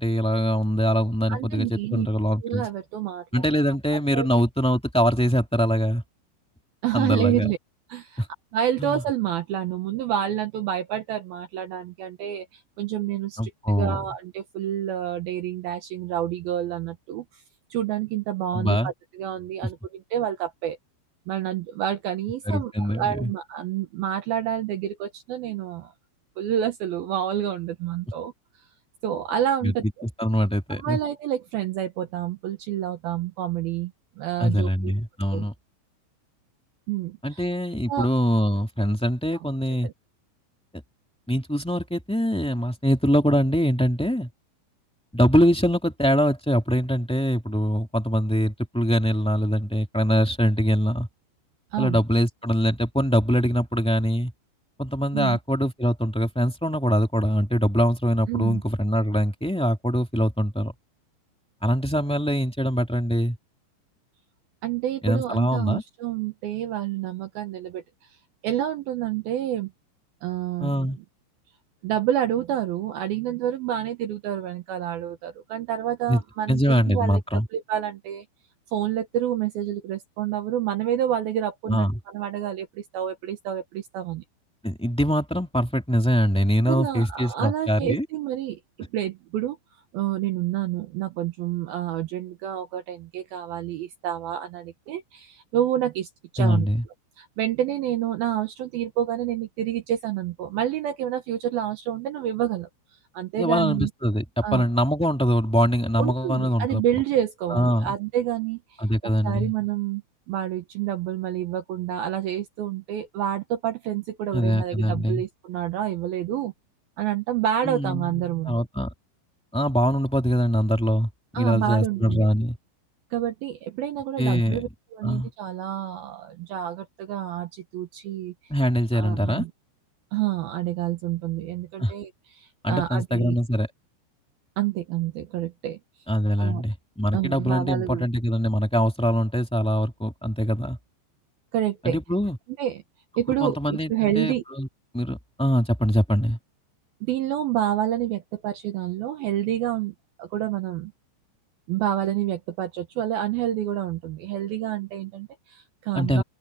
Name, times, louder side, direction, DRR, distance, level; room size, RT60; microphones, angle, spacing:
voice 1, 0.0-2.7 3.3-6.0 6.9-7.5 8.2-8.3 8.8-9.0 13.4-14.0 18.5-18.9 22.4-23.3 29.6-29.7 30.0-31.0 34.4-35.5 37.2-39.9 41.3-44.3 45.1-51.1 51.8-54.3 54.8-60.7 61.6-63.4 65.0-65.8 70.6-71.0 76.1-76.2 76.5-77.5 81.7-81.9 84.6-88.0 96.4-96.8 103.4-106.8 107.5-107.9 108.8-109.5 114.3-115.2 117.6-118.9 119.5-122.6 124.2-124.7 125.0-125.3 128.5-129.4 131.8-131.9 132.6-133.7 136.1-140.8 141.8-142.4 143.4-144.7 144.9-146.4 155.9-156.2, equal, 10° left, 0.4 m, -23 dB
voice 2, 1.3-2.1 2.4-3.4 4.1-4.3 6.8-7.6 7.9-8.2 8.5-13.4 13.7-17.3 17.7-20.8 21.3-25.9 26.4-28.3 29.0-29.8 30.7-34.9 35.3-35.4 36.9-37.2 37.9-38.1 39.8-39.9 51.7-52.0 55.1-55.4 58.3-58.6 64.6-67.8 68.4-69.7 70.2-70.9 71.8-77.2 77.5-78.3 78.7-84.2 86.7-89.6 89.9-96.7 97.2-102.7 103.1-103.9 104.4-104.7 106.0-108.8 109.0-110.0 110.3-116.5 117.0-118.6 121.3-122.3 123.1-128.3 128.9-129.5 130.1-132.1 132.4-133.4 134.6-135.8 136.4-136.6 137.1-138.1 141.5-142.0 142.6-142.8 143.2-144.4 147.0-150.9 151.7-156.2, right 11 dB, 75° right, 2.2 m, -28 dB
open air
omnidirectional pair, 5.7 m